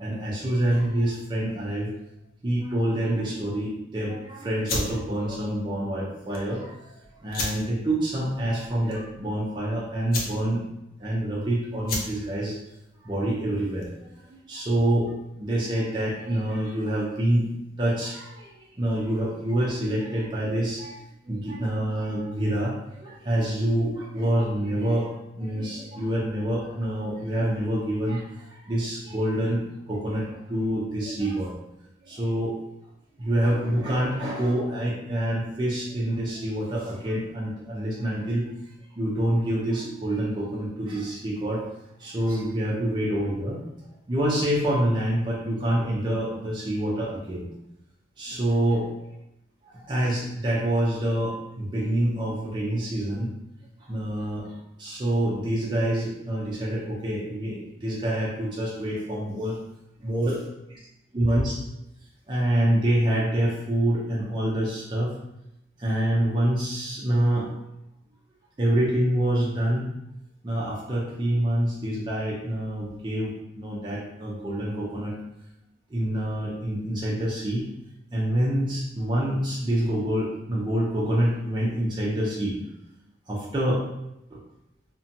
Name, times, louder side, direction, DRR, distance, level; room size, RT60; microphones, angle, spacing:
voice 1, 0.0-1.9 2.4-6.7 7.2-10.6 11.0-12.5 13.0-13.8 14.5-15.1 15.4-17.4 17.8-18.3 18.8-20.9 21.3-22.7 23.0-25.1 25.4-28.2 28.7-29.6 29.9-31.5 32.1-32.5 33.2-38.4 39.0-41.6 42.0-43.6 44.1-47.4 48.2-48.9 49.9-53.3 53.9-54.4 54.8-59.6 60.0-60.4 61.1-61.6 62.3-65.1 65.8-67.5 68.6-69.9 70.4-75.1 75.9-77.6 78.1-82.5 83.3-83.8, right 1 dB, 25° right, -5 dB, 0.4 m, -26 dB
sound 1, 4.6-14.1, left 2 dB, 50° left, 0.5 m, -36 dB
2.7 x 2.1 x 2.6 m, 0.86 s
head